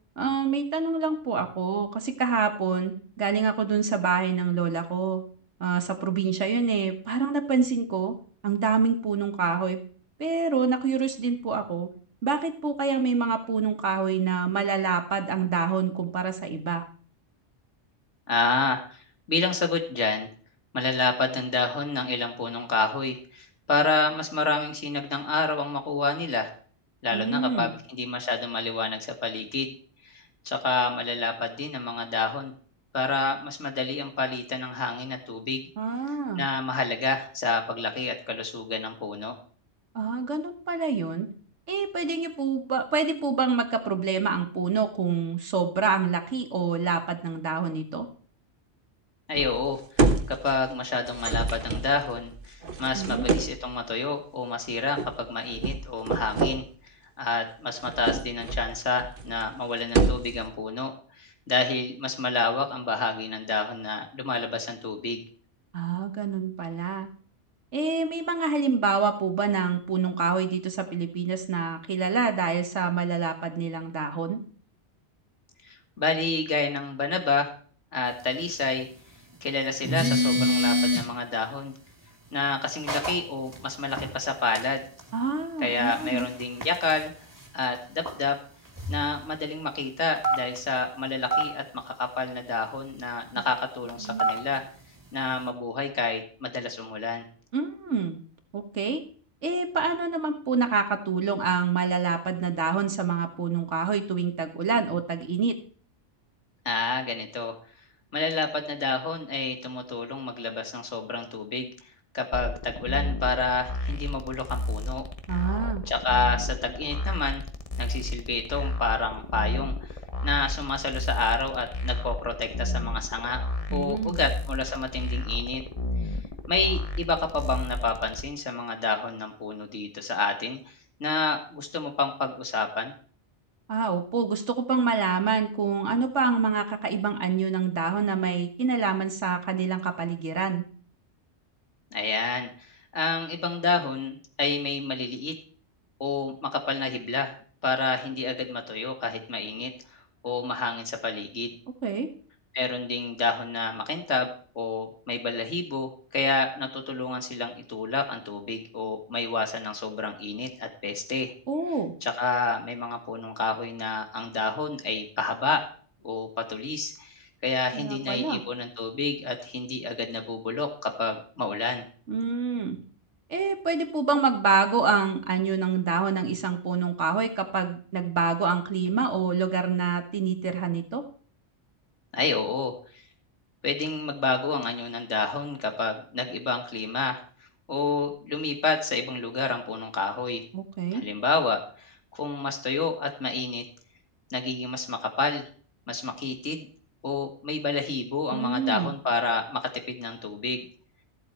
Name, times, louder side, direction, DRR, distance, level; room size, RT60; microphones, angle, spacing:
voice 1, 0.2-5.3 5.6-8.1 8.4-9.8 10.2-11.9 12.2-16.8 27.1-27.7 35.8-36.4 40.0-41.3 41.7-48.1 52.9-53.3 65.7-67.1 67.7-74.4 85.1-86.3 94.0-94.2 97.5-98.2 98.5-99.0 99.4-105.6 115.3-115.9 123.7-124.2 133.7-140.7 151.8-152.1 161.5-161.9 167.7-168.4 172.1-172.8 173.3-181.0 190.5-191.0 198.3-198.9, right 5 dB, 80° right, 8 dB, 1.8 m, -26 dB
voice 2, 18.3-20.3 20.7-26.5 27.0-29.7 30.0-32.5 32.9-35.7 36.4-39.4 49.3-49.8 50.3-56.6 57.2-65.2 75.6-77.5 77.9-78.9 79.4-81.7 82.3-84.8 85.6-87.1 87.5-88.4 88.9-94.6 95.1-97.2 106.7-107.6 108.1-111.7 112.1-115.1 115.9-117.4 117.8-123.4 123.7-125.6 126.0-126.2 126.5-130.7 131.0-132.9 141.9-145.3 146.0-147.3 147.6-149.7 150.2-151.5 152.5-161.3 162.0-165.7 166.0-171.8 182.1-182.8 183.6-187.2 187.7-190.4 190.9-193.6 194.3-195.5 195.9-196.7 197.0-200.7, left 4 dB, 80° left, 7 dB, 2.1 m, -29 dB
sound 1, 49.3-49.7 50.0-50.7 51.1-53.7 55.0-55.2 55.5-56.6 57.7-58.7 59.0-59.5 59.8-60.5, right 3 dB, 50° right, 1.4 m, -27 dB
sound 2, 79.7-81.0 82.9-83.2 83.5-83.6 83.9-84.1 84.5-84.6 85.0-85.1 85.8-87.1 87.5-87.6 87.7-87.8 88.0-88.1 88.8-89.2 90.2-90.8 91.3-91.4 93.9-94.5, equal, 15° right, 2.4 m, -25 dB
sound 3, 112.3-128.2, left 2 dB, 30° left, 1.0 m, -32 dB
14.5 x 7.9 x 4.4 m, 0.43 s
omnidirectional pair, 1.2 m